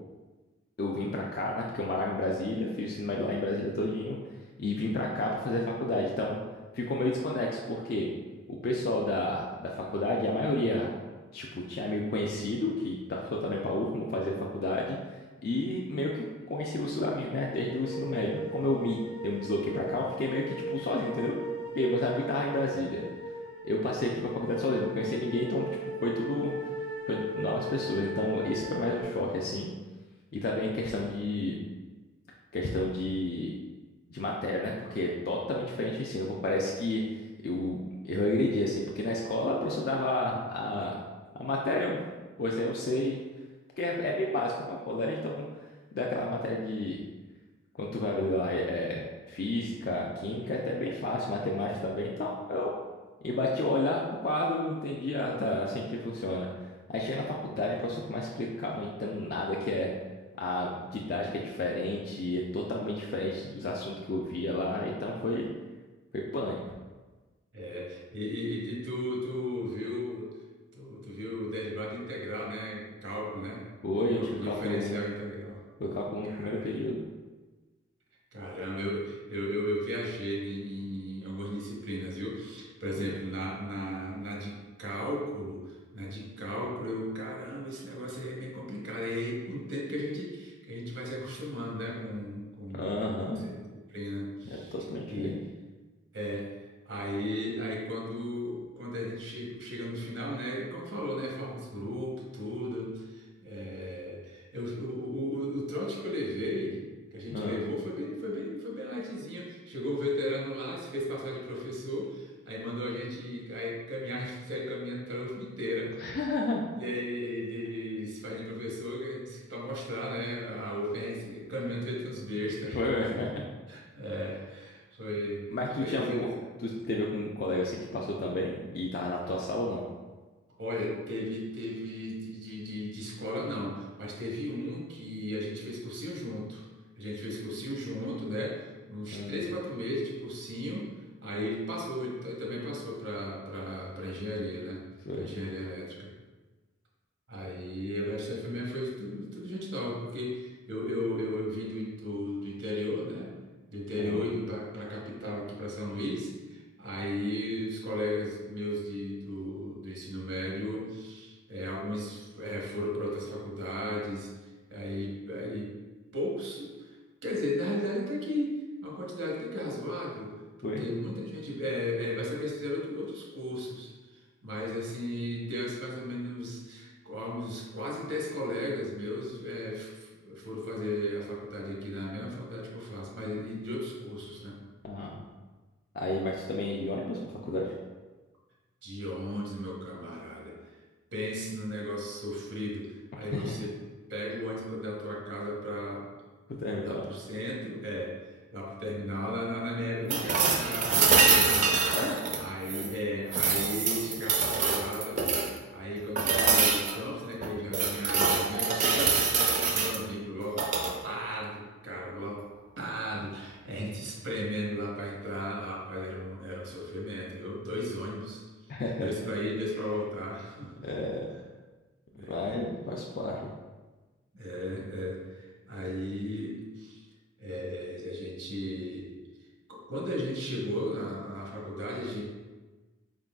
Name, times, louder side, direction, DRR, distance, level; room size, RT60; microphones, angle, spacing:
voice 1, 0.8-4.2 4.6-6.4 6.7-8.1 8.5-10.9 11.3-15.0 15.4-21.3 21.7-23.1 23.6-25.7 26.0-26.5 27.1-29.7 30.3-31.5 32.5-33.5 34.1-37.0 37.4-37.8 38.0-41.0 41.4-42.0 42.4-43.2 43.8-45.5 45.9-47.0 47.8-52.8 53.2-56.5 56.9-59.9 60.4-65.5 66.1-66.6 73.8-75.0 75.8-77.0 83.0-83.1 92.7-93.5 94.5-95.4 107.3-107.6 116.0-116.6 122.7-123.3 125.5-126.3 126.6-129.8 139.1-139.5 145.1-145.3 154.0-154.2 170.6-170.8 184.8-185.2 185.9-187.7 193.3-193.6 196.6-197.0 201.9-202.2 218.7-219.1 220.8-221.2 222.3-223.4, left 1 dB, 50° left, -1 dB, 0.3 m, -31 dB
sound 1, 17.3-29.0, equal, 65° left, 0.8 m, -38 dB
voice 2, 67.5-70.3 70.7-73.7 74.2-75.6 76.3-76.7 78.3-92.9 93.4-94.7 95.1-95.4 96.1-96.6 96.8-106.8 107.1-116.0 116.8-122.8 123.1-123.2 123.7-125.4 125.8-126.3 130.6-136.6 137.0-140.9 141.2-144.8 145.1-146.1 147.3-153.3 153.7-164.3 164.7-165.7 166.1-166.8 167.2-173.9 174.4-184.6 188.8-190.5 191.1-193.7 194.1-196.1 196.8-198.1 198.5-201.7 202.3-205.2 205.7-209.3 209.7-210.6 211.0-212.4 212.8-218.4 219.0-220.9 222.2-222.5 224.3-227.0 227.4-229.2 229.7-232.2, left 1 dB, 80° right, -1 dB, 0.9 m, -35 dB
sound 2, 200.1-202.9 203.3-205.6 206.2-207.0 207.4-210.0 210.5-210.9 213.0-213.1, right 5 dB, 40° right, 0.4 m, -25 dB
4.5 x 3.7 x 2.3 m, 1.2 s
head